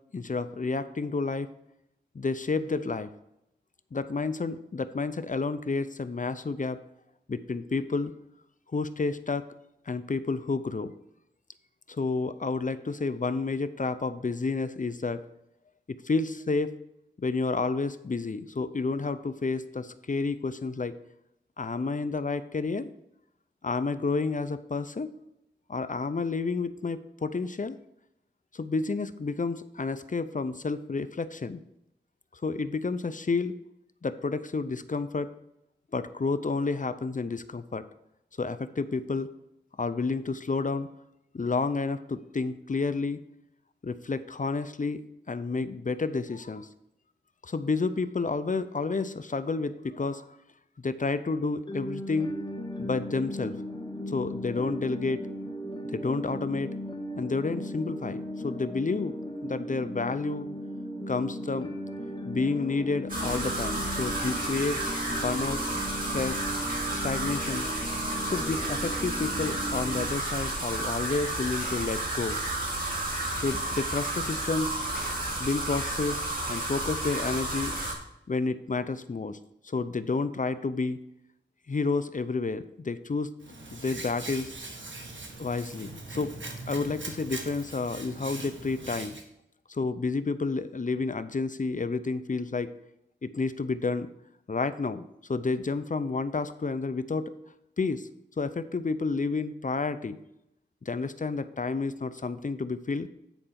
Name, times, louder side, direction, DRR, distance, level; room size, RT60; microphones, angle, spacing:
voice 1, 0.1-1.5 2.1-3.1 3.9-6.8 7.3-8.1 8.7-9.5 9.9-10.9 11.9-15.2 15.9-16.7 17.2-20.9 21.6-22.9 23.6-25.1 25.7-27.8 28.5-31.6 32.3-33.6 34.0-35.3 35.9-37.8 38.4-39.3 39.8-40.9 41.3-43.2 43.8-46.7 47.4-50.3 50.8-52.4 52.8-53.6 54.1-55.2 55.9-56.7 57.2-60.5 61.1-61.8 62.3-65.7 66.0-66.5 66.9-67.7 68.3-72.4 73.4-74.8 75.4-77.8 78.3-81.0 81.7-83.3 83.7-84.5 85.4-86.3 86.7-89.2 89.7-92.7 93.2-94.1 94.5-97.3 97.8-98.1 98.4-100.2 100.8-103.1, left 4 dB, 45° left, 12 dB, 0.5 m, -30 dB
sound 1, 51.7-70.1, equal, 25° left, 1.1 m, -37 dB
sound 2, 63.1-77.9, right 1 dB, 45° right, 2.5 m, -32 dB
Hands, 83.4-89.2, right 2 dB, 80° right, 1.5 m, -41 dB
9.1 x 4.9 x 5.8 m, 0.81 s
wide cardioid pair, 55°, 19 cm